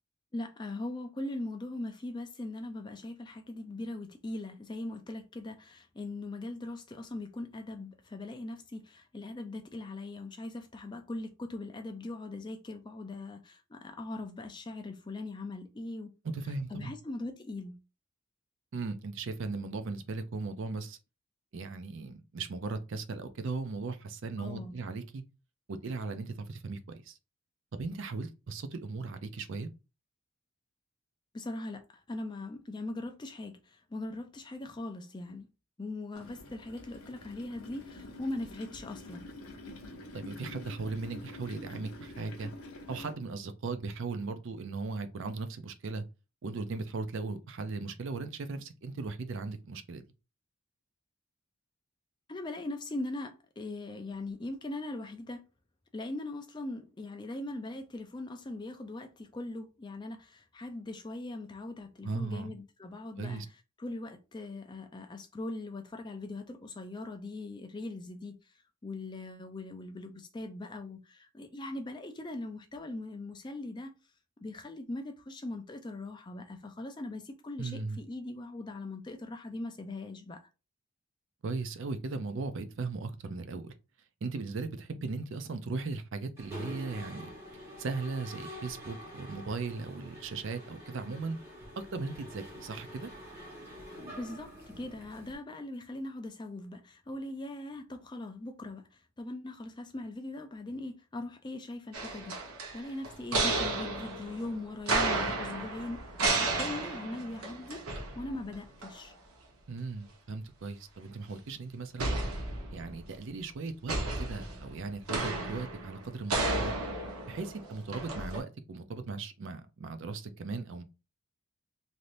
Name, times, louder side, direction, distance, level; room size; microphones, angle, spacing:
voice 1, 0.3-16.1 16.7-17.8 24.4-24.7 31.3-35.5 35.8-39.3 52.3-55.5 55.9-63.4 63.8-68.3 68.8-73.9 74.4-80.4 94.2-102.4 102.7-109.1, left 2 dB, 20° left, 0.4 m, -40 dB
voice 2, 16.2-16.9 18.7-21.0 21.5-25.2 25.7-26.8 27.1-27.2 27.7-29.7 40.1-42.5 42.9-46.0 46.4-50.0 62.0-62.5 63.2-63.5 77.6-78.0 81.4-83.7 84.2-87.3 87.8-91.4 91.9-93.1 109.7-112.1 112.7-116.8 117.3-120.8, right 3 dB, 55° right, 0.4 m, -37 dB
sound 1, 36.1-43.1, left 2 dB, 75° left, 0.8 m, -47 dB
Mechanisms, 86.4-95.3, equal, 10° right, 1.2 m, -47 dB
sound 2, 101.9-108.5 108.8-108.9 112.0-113.0 113.9-118.4, right 2 dB, 80° right, 1.0 m, -33 dB
3.3 x 2.7 x 2.5 m
head